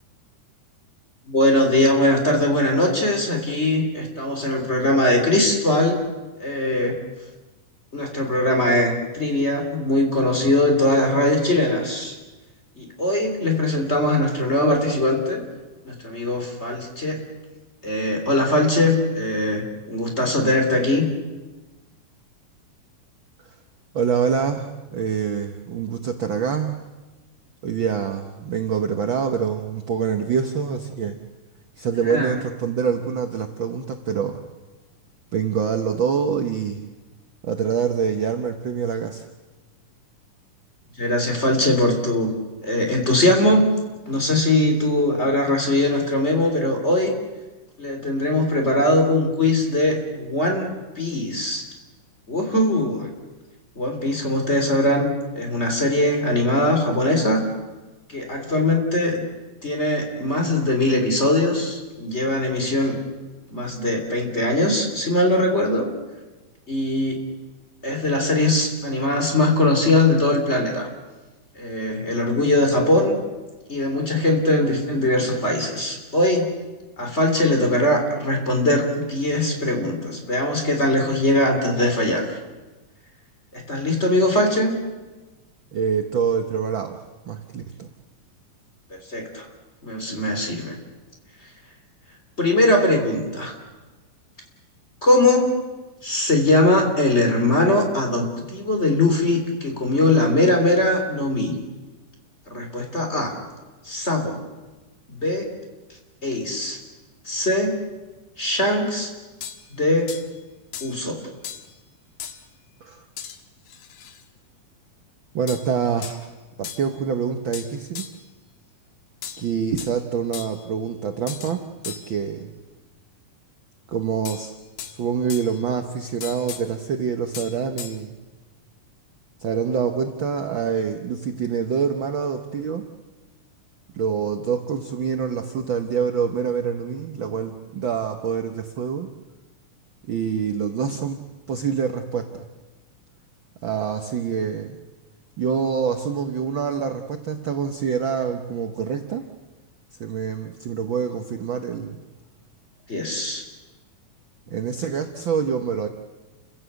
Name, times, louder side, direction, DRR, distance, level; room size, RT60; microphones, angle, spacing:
voice 1, 1.2-6.0 6.4-7.0 7.9-12.1 12.7-15.4 15.8-17.2 17.8-21.1 32.1-32.3 41.0-42.4 42.6-43.6 44.1-47.2 47.8-51.6 52.3-53.1 53.8-57.4 58.1-59.2 59.6-63.0 63.5-65.9 66.7-67.3 67.8-70.9 71.5-73.2 73.7-76.5 77.0-82.3 83.5-84.8 89.1-89.4 89.8-90.8 92.4-93.5 95.0-95.5 96.0-101.5 102.5-103.3 103.9-104.4 105.2-105.5 106.2-106.8 107.3-107.7 108.4-109.1 109.7-110.1 110.8-111.2 152.9-153.4, left 1 dB, 20° left, 3 dB, 3.3 m, -21 dB
voice 2, 23.9-26.9 27.6-31.2 31.8-34.4 35.3-36.9 37.4-39.3 85.7-87.0 87.2-87.9 112.8-113.0 115.3-116.3 116.6-118.1 119.4-122.5 123.9-124.5 124.9-128.2 129.4-132.9 133.9-139.1 140.0-141.2 141.5-142.5 143.6-144.7 145.4-149.3 150.0-152.0 154.5-155.9, right 7 dB, 70° right, 5 dB, 1.2 m, -25 dB
sound 1, 109.4-109.7 110.1-110.3 110.7-111.0 111.4-111.7 112.2-112.4 113.2-113.4 113.7-114.2 115.5-115.7 116.0-116.2 116.6-116.9 117.5-118.2 119.2-120.0 120.3-120.7 121.3-121.5 121.8-122.2 124.2-125.0 125.3-125.7 126.2-126.7 127.3-128.0, left 9 dB, 85° left, 3.1 m, -37 dB
30.0 x 16.0 x 8.2 m, 1.2 s
omnidirectional pair, 3.8 m